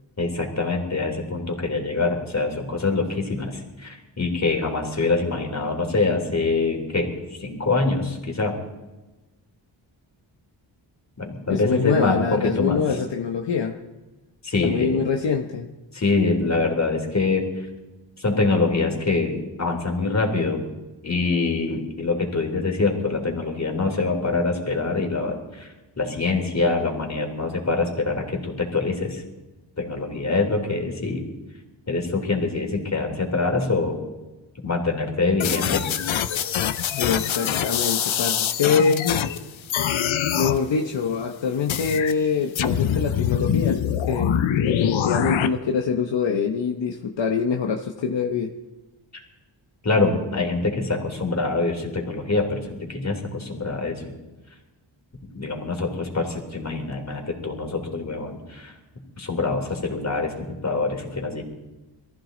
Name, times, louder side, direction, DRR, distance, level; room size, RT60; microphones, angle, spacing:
voice 1, 0.2-7.1 7.4-8.5 11.2-12.8 14.4-15.0 15.9-17.6 18.2-20.6 21.0-25.7 26.0-29.2 29.8-31.3 31.9-34.0 34.6-35.9 49.1-49.2 49.8-54.1 55.3-58.7 59.2-61.4, left 3 dB, 35° left, 2 dB, 3.3 m, -24 dB
voice 2, 11.5-13.7 14.6-15.7 37.0-39.2 40.3-48.5, left 6 dB, 65° left, 3 dB, 1.2 m, -24 dB
sound 1, 35.4-39.4 39.7-40.6 41.7-42.1 42.6-45.5, left 9 dB, 85° left, 0.9 m, -24 dB
23.0 x 14.5 x 4.0 m, 1.1 s
wide cardioid pair, 115°, 46 cm